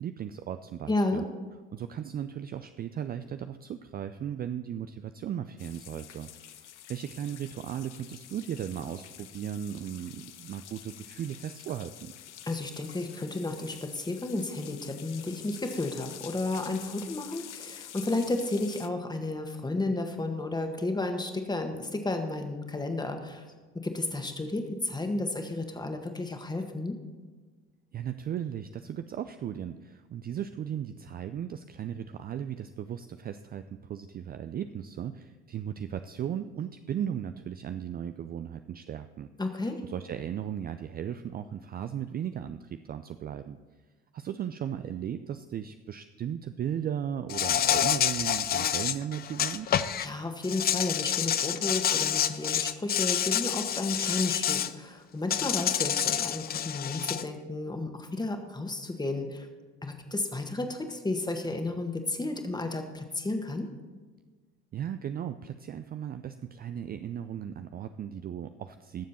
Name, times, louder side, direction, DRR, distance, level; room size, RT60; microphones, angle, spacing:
voice 1, 0.0-1.2 1.7-12.1 27.9-39.3 39.8-43.6 44.1-49.7 64.7-69.1, right 9 dB, 25° right, 9 dB, 0.5 m, -36 dB
voice 2, 0.9-1.2 12.5-23.5 23.7-27.0 39.4-39.8 50.0-59.5 59.8-63.7, left 2 dB, 10° left, 5 dB, 1.6 m, -32 dB
sound 1, 5.6-18.9, left 11 dB, 85° left, 0.6 m, -47 dB
Insect, 47.3-50.1 50.4-54.7 55.3-57.2, left 10 dB, 30° left, 0.5 m, -28 dB
20.0 x 7.2 x 4.3 m, 1.4 s
figure-of-eight pair, 65°, 34 cm